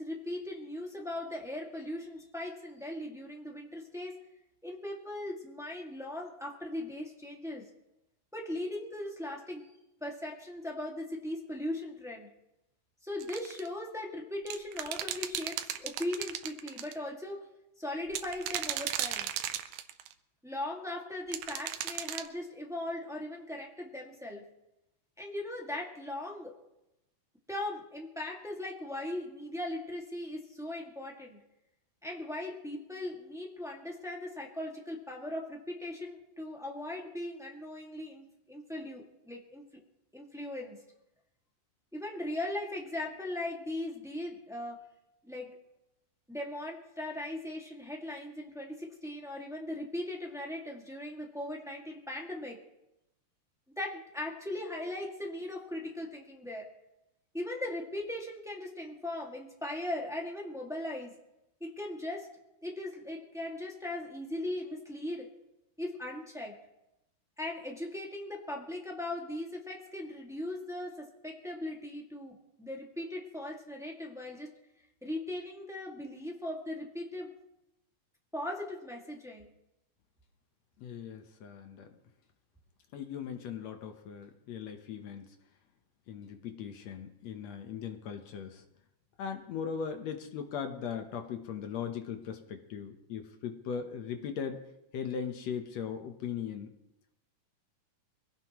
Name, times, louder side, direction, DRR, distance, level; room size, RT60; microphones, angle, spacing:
voice 1, 0.0-4.2 4.6-7.6 8.3-9.7 10.0-12.3 13.0-17.5 17.8-19.3 20.4-24.4 25.2-26.5 27.5-31.4 32.0-39.6 40.1-40.8 41.9-44.8 45.2-45.5 46.3-52.6 53.8-56.7 57.3-61.1 61.6-62.3 62.6-65.3 65.8-66.6 67.4-74.5 75.0-77.3 78.3-79.5, left 1 dB, ahead, -2 dB, 1.3 m, -39 dB
sound 1, 13.2-13.7 14.5-16.9 18.1-20.1 21.3-22.3, right 11 dB, 90° right, 2.3 m, -36 dB
voice 2, 80.8-81.9 82.9-85.4 86.1-88.6 89.2-94.6 94.9-96.7, left 7 dB, 65° left, 6 dB, 2.1 m, -39 dB
23.5 x 16.5 x 3.1 m, 0.89 s
omnidirectional pair, 3.6 m